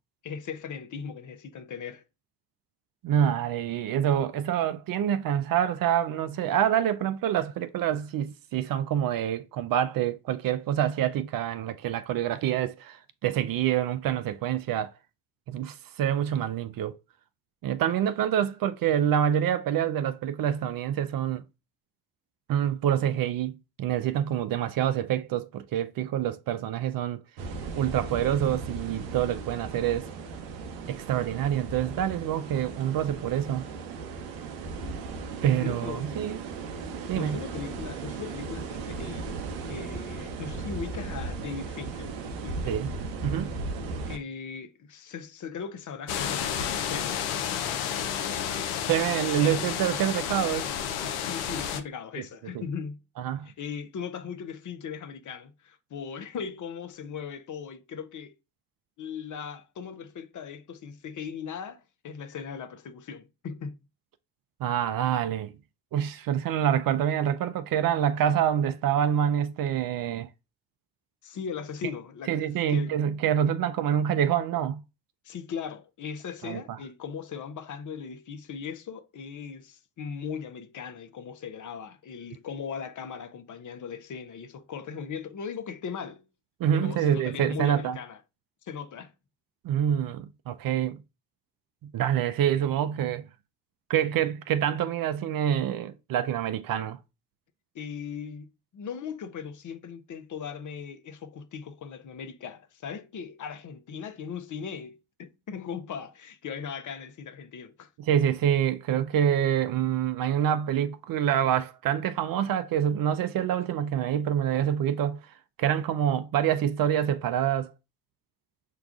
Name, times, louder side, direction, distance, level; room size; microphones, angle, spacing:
voice 1, 0.2-2.0 35.6-36.1 37.1-39.3 39.7-42.1 42.4-42.8 44.0-47.3 49.4-49.6 51.2-53.0 53.4-58.3 59.0-63.8 71.2-72.9 75.2-86.2 86.7-88.2 88.6-89.1 97.7-98.5 98.7-107.9, left 6 dB, 40° left, 0.6 m, -38 dB
voice 2, 3.0-14.9 15.5-17.0 17.6-21.4 22.5-23.5 23.8-27.2 27.7-30.1 30.9-33.6 35.4-36.4 37.1-37.4 42.7-42.9 43.2-43.5 48.9-50.7 52.5-52.6 53.2-53.5 64.6-65.5 65.9-70.3 72.3-74.8 76.4-76.6 86.6-88.0 89.6-91.0 91.8-93.2 93.9-97.0 108.0-115.2 115.6-117.7, right 10 dB, 50° right, 0.4 m, -26 dB
sound 1, 27.4-44.2, right 4 dB, 85° right, 0.6 m, -36 dB
sound 2, 46.1-51.8, left 8 dB, 80° left, 0.6 m, -31 dB
6.4 x 2.3 x 2.4 m
hypercardioid pair, 50°, 48 cm